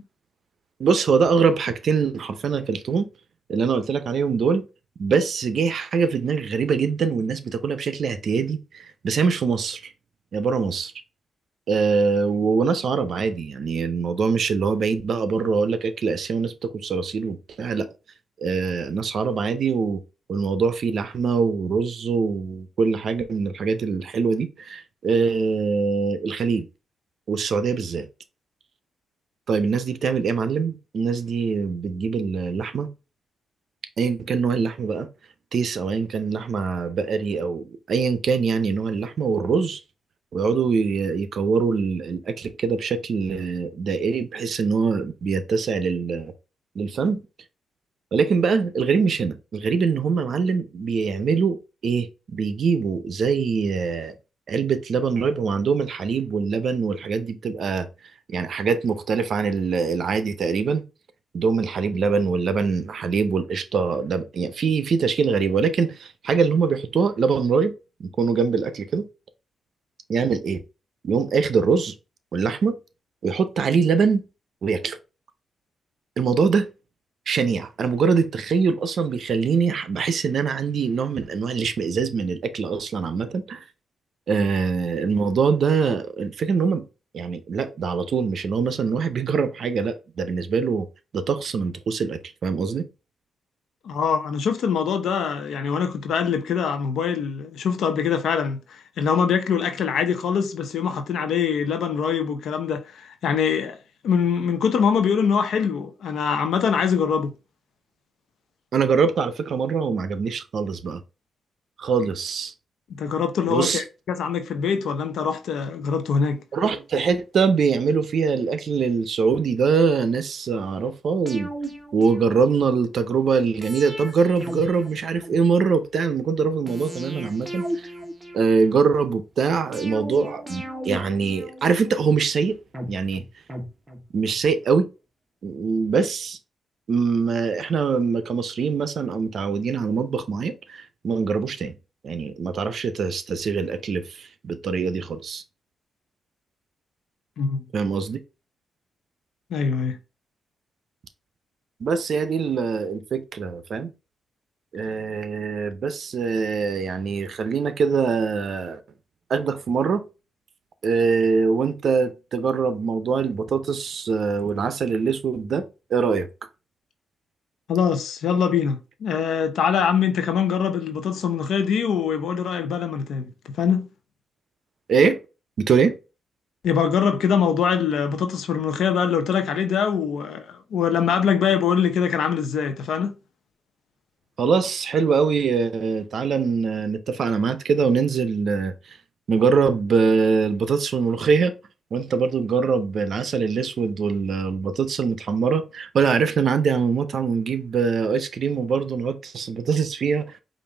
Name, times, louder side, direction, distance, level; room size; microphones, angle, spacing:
voice 1, 0.8-3.1 3.5-4.6 5.0-9.8 10.3-10.9 11.7-17.9 18.4-20.0 20.3-26.7 27.3-28.1 29.5-32.9 34.0-35.1 35.5-39.8 40.3-46.3 46.8-47.2 48.1-51.6 51.8-54.1 54.5-57.9 58.3-60.8 61.3-67.7 68.0-69.0 70.1-70.6 71.0-71.9 72.3-72.8 73.2-74.2 74.6-75.0 76.2-76.7 77.3-83.6 84.3-86.8 87.1-90.9 91.1-92.8 108.7-111.0 111.8-112.5 113.5-113.8 116.5-121.5 121.9-127.9 128.3-132.6 132.9-133.2 134.1-134.9 135.4-136.4 136.9-141.8 142.0-145.4 147.7-148.2 151.8-153.9 154.7-158.8 159.3-160.1 160.8-165.6 165.9-166.3 174.9-175.2 175.6-176.0 184.4-189.0 189.3-191.5 191.9-200.4, right 5 dB, 70° right, 0.6 m, -23 dB
voice 2, 93.8-103.8 104.0-107.3 113.0-116.4 147.4-147.6 149.5-150.0 167.7-173.3 173.6-173.9 176.6-183.1, left 7 dB, 85° left, 0.6 m, -23 dB
sound 1, 121.3-122.8 123.6-125.7 126.7-128.9 129.7-132.1 132.7-134.4 134.7-134.8, right 1 dB, 20° right, 1.2 m, -35 dB
5.1 x 2.5 x 3.3 m
cardioid pair, 75°, 0 cm